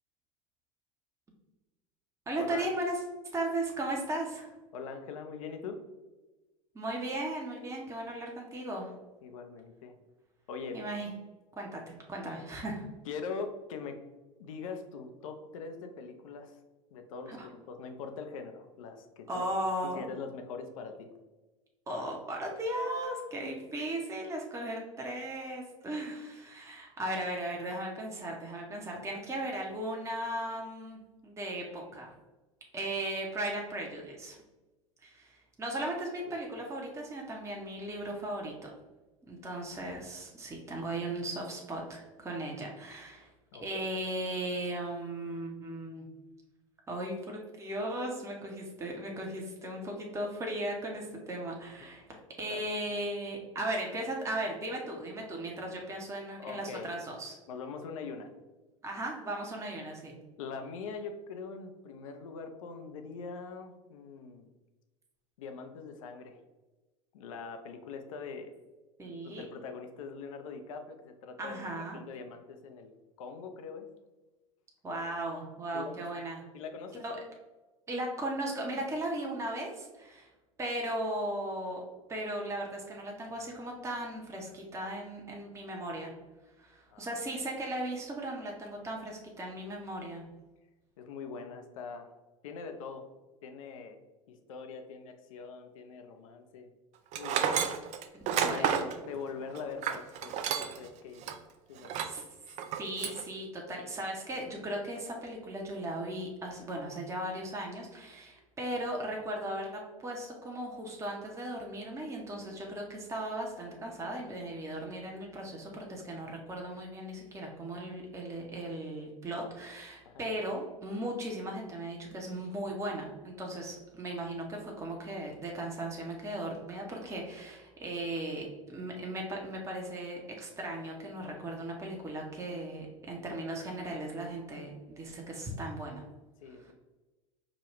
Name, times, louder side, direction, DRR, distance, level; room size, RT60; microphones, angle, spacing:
voice 1, 2.3-3.0 3.3-4.5 6.7-8.9 10.7-11.1 11.6-12.9 17.3-17.5 19.3-20.2 21.9-32.1 32.7-34.4 35.0-38.7 39.3-43.3 43.6-46.1 46.9-52.1 52.4-57.4 58.8-60.1 69.0-69.4 71.4-72.0 74.8-76.4 77.0-77.2 77.9-80.3 80.6-81.8 82.1-86.1 86.6-90.2 97.6-97.7 98.1-98.9 102.0-102.2 102.8-136.0 136.5-136.7, right 1 dB, 15° right, 0 dB, 0.8 m, -37 dB
voice 2, 4.7-5.8 9.2-9.9 10.5-10.8 13.1-14.0 14.4-16.6 16.9-19.5 19.8-21.1 36.3-36.4 43.5-43.9 52.1-52.2 52.5-52.7 56.4-56.9 57.5-58.3 60.4-64.5 65.4-66.4 67.1-68.6 69.0-73.9 75.7-76.0 76.5-77.0 86.9-87.1 91.0-92.1 92.4-93.1 93.4-94.0 94.3-96.7 97.1-97.6 98.0-101.2 101.7-102.1 120.0-120.3 136.4-136.7, left 5 dB, 70° left, 6 dB, 0.6 m, -42 dB
Tools, 97.1-100.9 101.2-101.3 101.8-102.2 102.6-103.2, right 8 dB, 40° right, 0.4 m, -31 dB
4.9 x 2.3 x 3.0 m, 1.1 s
hypercardioid pair, 80°, 18 cm